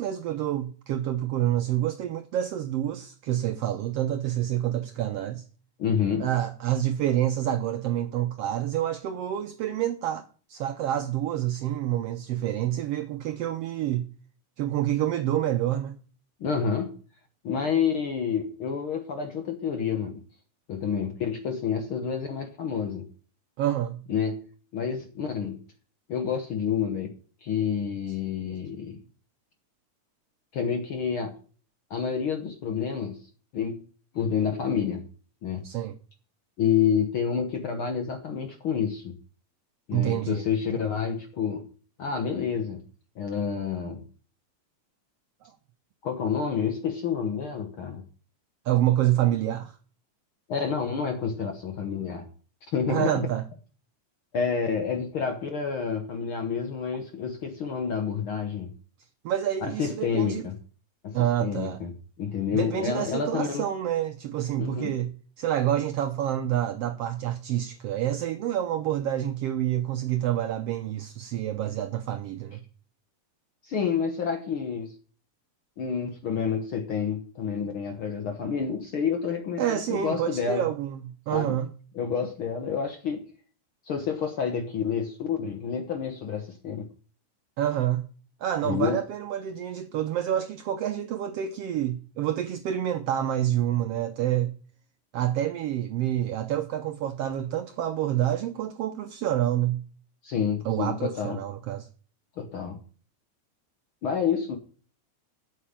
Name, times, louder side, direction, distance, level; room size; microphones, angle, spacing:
voice 1, 0.0-5.4 6.2-14.1 14.6-16.0 23.6-24.0 35.6-35.9 39.9-40.4 45.4-45.5 48.6-49.8 52.9-53.4 59.2-60.5 61.1-61.8 62.5-65.1 65.4-72.6 79.6-81.7 87.6-88.0 88.4-94.5 95.1-99.8 100.6-101.9, right 12 dB, 70° right, 1.6 m, -28 dB
voice 2, 5.8-6.3 16.4-16.9 17.4-20.2 20.7-23.1 24.1-24.4 24.7-25.6 26.1-27.1 27.4-29.0 30.5-31.3 31.9-33.2 33.5-33.8 34.1-35.1 35.4-35.6 36.6-39.2 39.9-41.6 42.0-42.8 43.2-44.0 46.0-48.1 50.5-52.3 52.7-53.3 54.3-58.7 59.8-60.6 61.0-61.9 62.2-63.6 64.6-64.9 73.6-74.9 75.8-80.7 81.3-81.6 82.0-83.2 83.9-86.9 88.6-89.0 100.2-101.4 102.4-102.8 104.0-104.6, left 7 dB, 55° left, 1.7 m, -29 dB
9.1 x 7.6 x 8.6 m
omnidirectional pair, 3.3 m